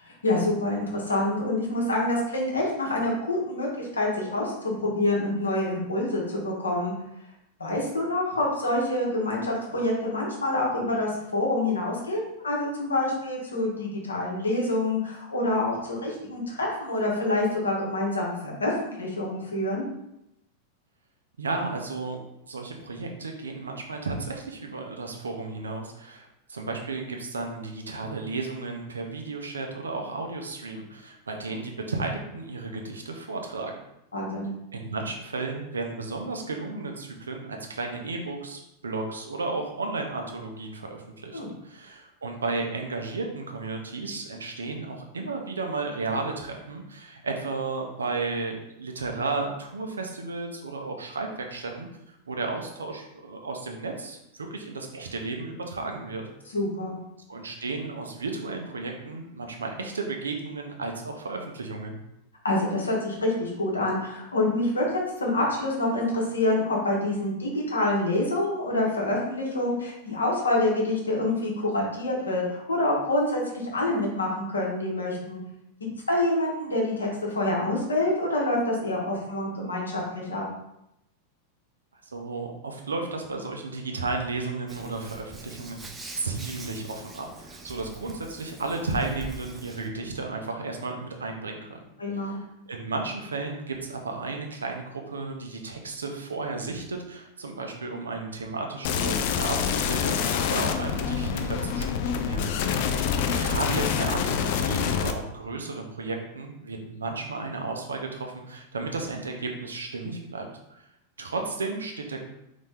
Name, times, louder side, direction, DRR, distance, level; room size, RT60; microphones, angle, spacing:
voice 1, 0.0-6.9 7.6-19.8 34.1-34.5 41.3-41.5 56.5-57.0 62.4-64.8 65.2-75.4 76.1-80.5 92.0-92.4 103.2-103.4, left 1 dB, 75° left, -2 dB, 1.2 m, -27 dB
voice 2, 21.4-33.8 34.7-56.3 57.3-62.0 82.1-85.8 86.2-91.8 92.1-92.4 92.7-102.5 103.3-110.8 111.2-112.2, right 3 dB, 70° right, 2 dB, 0.7 m, -33 dB
Hands, 84.7-89.9, right 1 dB, 15° right, 0.5 m, -42 dB
sound 1, 98.8-105.1, left 7 dB, 50° left, 0.4 m, -26 dB
4.1 x 3.0 x 3.5 m, 0.84 s
figure-of-eight pair, 90°, 0 cm